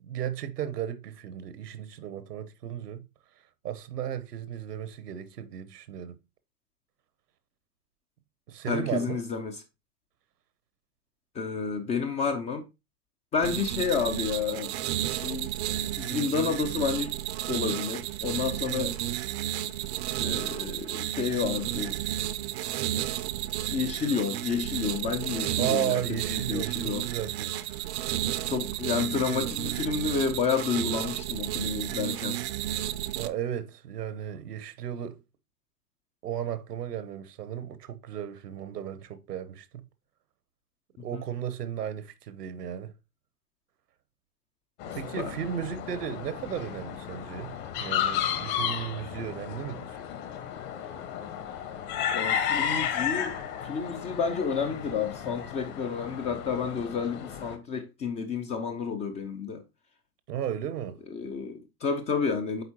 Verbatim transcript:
Gerçekten garip bir filmdi. İşin içinde matematik olunca aslında herkesin izlemesi gerekir diye düşünüyorum. Senin var Herkesin mı? izlemesi. Ee, benim var mı? Bence şey abi ya. hmm, Zindan Adası bence olabilir. Ondan sonra ee, şey vardı. Yeşil Yol. Yeşil Yol. Bence Yeşil Yol Aa, ya. Yeşil Kesinlikle Yol Yeşil çok Yol. güzel. Çok yani dramatik bir filmdi ve bayağı duygulanmıştım o filmi izlerken. Aa, evet yani Yeşil Yol'u o an aklıma gelmemiş sanırım. O çok güzel bir film. Onu da ben çok beğenmiştim. Hı O hı. konuda seninle aynı fikirdeyim yani. Peki film müzikleri ne kadar önemli sence? Yani bir filmin müziği önemli midir? Ee, film müziği, film müziği bence önemlidir abi. Soundtrackler önemlidir. Hatta ben de özellikle soundtrack dinlediğim zamanlar oluyor benim de. Aa, öyle mi? Ee, tabii tabii yani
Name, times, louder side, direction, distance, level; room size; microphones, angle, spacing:
voice 1, 0.0-3.0 3.6-6.2 8.5-9.2 25.6-27.5 33.2-35.2 36.2-39.8 41.0-42.9 44.9-47.5 47.8-49.9 60.3-61.0, right 10 dB, 70° right, 1.0 m, -34 dB
voice 2, 8.7-9.6 11.3-12.6 13.3-14.7 15.1-15.5 16.0-17.1 17.5-18.9 20.2-22.0 23.7-26.0 26.3-27.1 28.5-32.4 41.1-41.2 45.2-45.3 52.1-53.4 53.6-59.6 61.1-62.6, left 5 dB, 15° left, 0.4 m, -30 dB
sound 1, 13.4-33.3, right 13 dB, 45° right, 0.6 m, -32 dB
sound 2, 44.8-57.6, left 8 dB, 40° left, 1.2 m, -33 dB
8.1 x 4.2 x 2.8 m
figure-of-eight pair, 100°, 49 cm